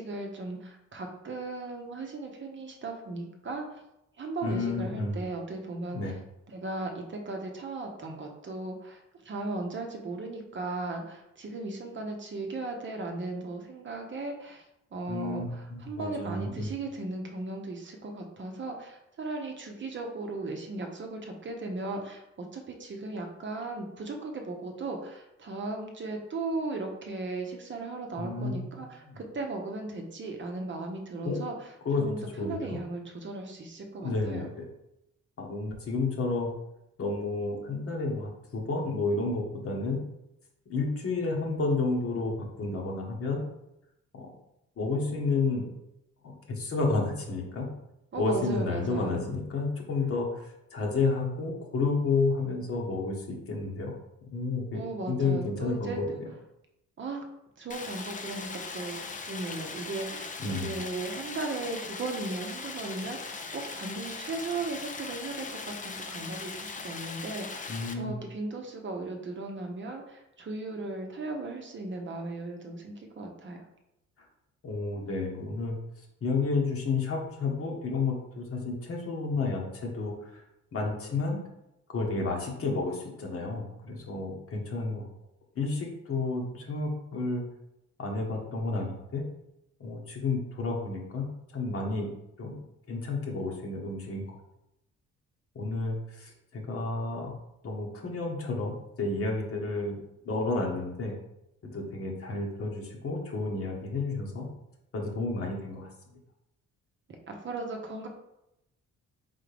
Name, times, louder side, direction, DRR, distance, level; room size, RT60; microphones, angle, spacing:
voice 1, 0.0-3.8 4.2-6.2 6.5-14.6 14.9-34.5 48.1-49.2 54.7-56.2 57.0-57.3 57.6-73.6 107.3-108.1, right 2 dB, 40° right, 2 dB, 0.8 m, -37 dB
voice 2, 4.4-5.2 5.9-6.1 15.1-16.7 28.2-28.7 29.1-29.2 31.2-31.4 31.8-32.8 34.0-34.6 35.4-36.5 37.0-40.0 40.7-42.3 42.6-43.4 44.1-44.3 44.8-45.7 46.2-47.7 48.2-53.9 54.3-54.8 55.1-56.0 60.4-60.8 67.7-68.1 74.6-75.7 76.2-80.4 80.7-81.4 81.9-85.0 85.5-87.4 88.0-89.2 89.8-91.3 91.5-92.1 92.4-92.6 92.9-94.2 95.5-97.3 97.6-100.0 100.2-101.1 101.6-104.5 104.9-105.9, left 3 dB, 50° left, 0 dB, 1.2 m, -31 dB
Stream, 57.7-67.9, left 4 dB, 25° left, 0.6 m, -39 dB
4.1 x 3.7 x 3.4 m, 0.86 s
cardioid pair, 90°, 30 cm